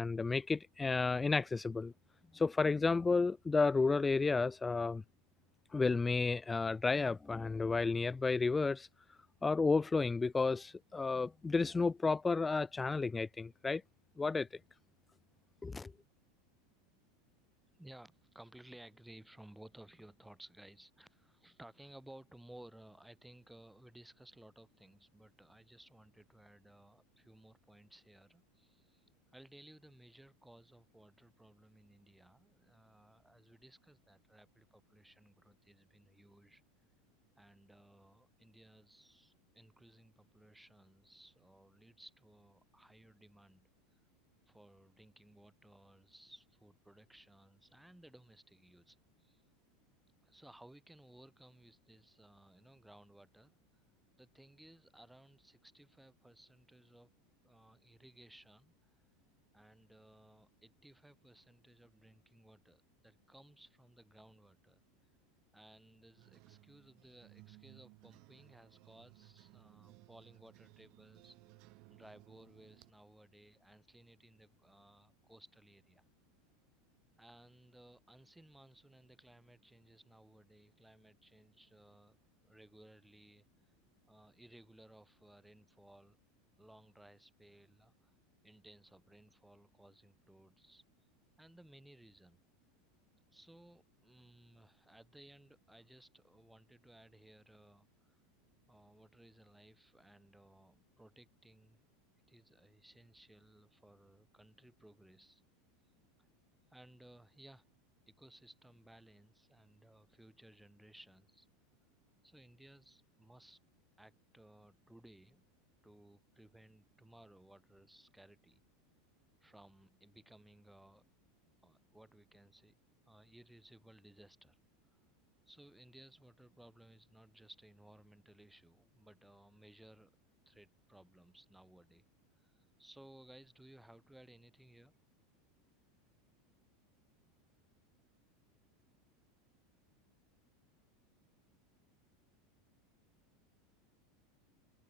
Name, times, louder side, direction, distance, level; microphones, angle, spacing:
voice 1, 0.0-1.9 2.3-5.0 5.7-8.9 9.4-13.8 14.2-14.5 15.6-15.9, left 4 dB, 15° left, 0.3 m, -32 dB
voice 2, 17.7-36.6 37.4-44.0 44.5-49.4 50.2-53.8 54.2-57.1 57.4-59.0 59.5-64.8 65.5-71.4 71.9-76.0 77.2-82.2 82.4-83.7 84.1-86.2 86.6-88.1 88.4-90.8 91.4-92.4 93.3-98.2 98.7-101.8 102.3-105.4 106.2-106.3 106.7-107.7 108.1-111.5 112.2-113.6 114.0-115.4 115.8-118.6 119.4-121.0 121.6-122.7 123.0-124.6 125.5-130.1 130.4-132.0 132.4-134.9, right 1 dB, 5° right, 6.7 m, -60 dB
sound 1, 66.2-72.9, right 27 dB, 60° right, 2.4 m, -61 dB
supercardioid pair, 110°, 0 cm